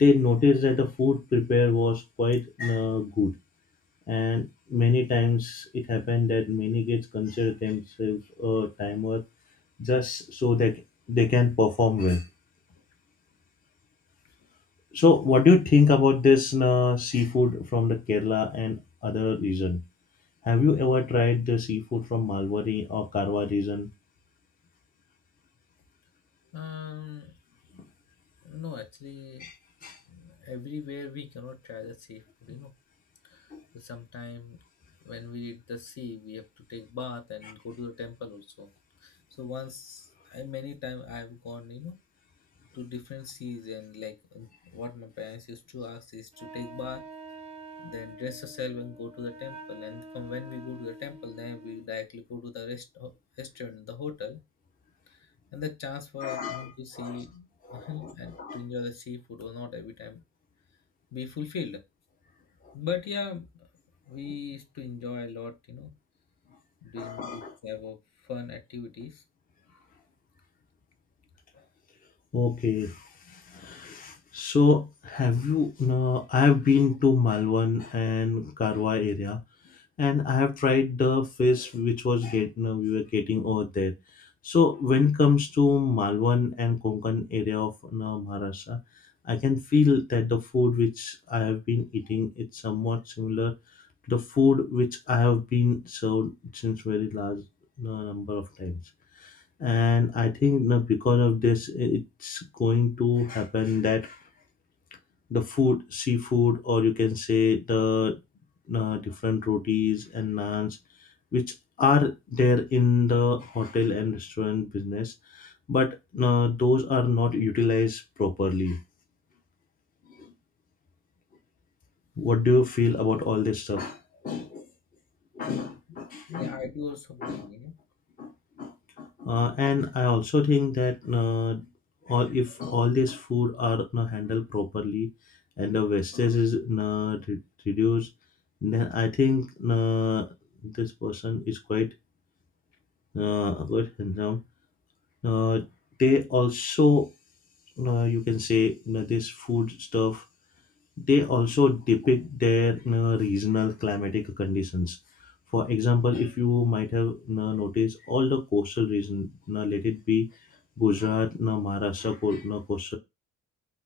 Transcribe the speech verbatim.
they noticed that the food prepared was quite uh, good, and many times it happened that many kids consider themselves a timer just so that they can perform well. So, what do you think about this uh, seafood from the Kerala and other region? Have you ever tried the seafood from Malwari or Karwa region? Um, no, actually, everywhere we cannot try the seafood, you know. So sometime when we eat the sea, we have to take bath and go to the temple also. So once, I many time I've gone, you know, to different seas and like uh, what my parents used to ask is to take bath, then dress yourself and go to the temple. And from when we go to the temple, then we directly go to the rest restaurant in the hotel, and the chance for him to see and to enjoy the seafood or not every time be fulfilled. But yeah, we used to enjoy a lot, you know, doing this type of fun activities. Okay, so have you? No, I have been to Malwan and Karwa area, and I have tried the fish which was get no, we were getting over there. So when it comes to Malwan and Konkan area of no, Maharashtra, I can feel that the food which I have been eating is somewhat similar to the food which I have been served since very large no, number of times. And I think no, because of this, it's going to happen that the food, seafood, or you can say the uh, different rotis and naans, which are there in the hotel and restaurant business, but uh, those are not utilized properly. What do you feel about all this stuff? Yeah, I do also believe, you know. Uh, and I also think that uh, all if all these food are uh, handled properly and the wastage is uh, re- reduced, then I think uh, this person is quite uh, good handsome. Uh, they also, uh, you can say, uh, this food stuff. They also depict their uh, regional climatic conditions. For example, if you might have uh, noticed, all the coastal region, uh, let it be Gujarat, uh, Maharashtra, co- uh, coastal.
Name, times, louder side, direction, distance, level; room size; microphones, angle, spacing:
voice 1, 0.0-3.3 4.1-9.2 9.8-10.8 11.1-12.3 14.9-19.8 20.4-23.9 29.4-29.5 29.8-30.0 33.5-33.6 56.2-56.7 57.0-57.2 57.7-57.9 58.4-58.6 62.6-62.7 67.0-67.5 72.3-79.4 80.0-88.8 89.2-93.5 94.1-97.4 97.8-98.7 99.2-104.2 105.3-108.2 108.7-110.8 111.3-118.8 120.2-120.3 122.2-124.0 124.2-124.7 125.3-126.6 127.2-127.5 128.2-128.3 128.6-131.7 132.1-135.1 135.6-137.4 137.7-138.1 138.6-140.3 140.6-141.9 143.1-144.4 145.2-145.7 146.0-147.1 147.8-150.2 151.1-155.0 155.5-160.3 160.8-163.0, left 5 dB, 30° left, 0.6 m, -25 dB
voice 2, 26.5-27.4 28.4-29.4 30.1-32.7 33.2-34.6 35.0-38.7 39.0-42.0 42.7-47.0 47.8-53.1 53.4-54.4 55.1-60.2 61.1-61.8 62.7-63.5 64.1-65.9 66.8-69.2 69.7-69.8 126.3-127.8, left 6 dB, 60° left, 0.8 m, -39 dB
Wind instrument woodwind instrument, 46.3-51.9, right 2 dB, 20° right, 0.5 m, -46 dB
3.9 x 2.1 x 2.6 m
cardioid pair, 90°, 30 cm